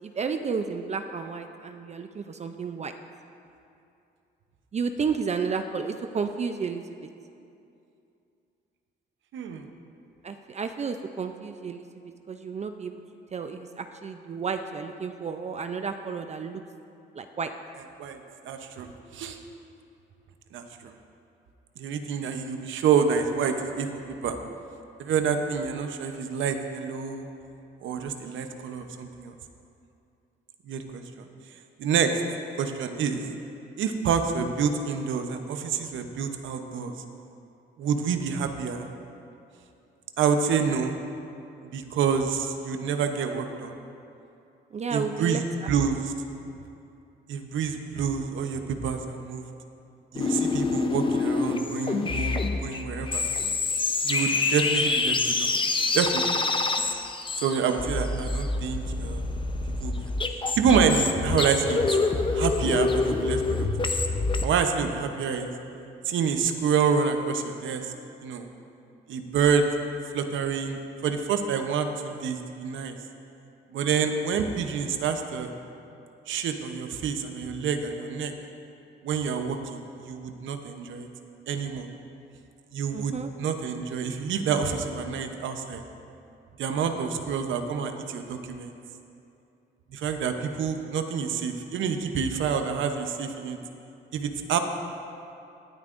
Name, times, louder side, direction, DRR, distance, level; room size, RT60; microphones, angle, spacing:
voice 1, 0.0-2.9 4.7-7.1 10.2-13.0 13.3-16.6 17.1-17.5 44.7-45.4 82.9-83.3, right 5 dB, 35° right, 7 dB, 0.5 m, -32 dB
voice 2, 9.3-9.7 18.0-18.2 18.4-19.4 20.5-20.9 21.8-23.9 24.2-24.4 25.0-27.3 27.8-29.3 30.7-31.3 31.8-32.2 32.6-33.2 33.8-36.9 37.8-38.9 40.2-41.0 41.7-43.8 44.9-46.1 47.3-49.4 50.1-53.2 54.0-55.5 55.9-56.3 57.4-59.2 59.8-60.1 60.6-61.8 62.3-63.9 64.4-65.5 66.1-67.9 68.2-68.5 69.1-69.7 70.1-72.9 73.7-75.5 76.3-78.3 79.0-81.1 81.5-81.9 82.7-85.8 86.6-88.7 89.9-93.6 94.1-94.6, right 6 dB, 75° right, 6 dB, 0.8 m, -27 dB
sound 1, 50.1-64.4, left 3 dB, 25° left, 0.7 m, -26 dB
18.0 x 9.6 x 2.6 m, 2.7 s
cardioid pair, 90°, 20 cm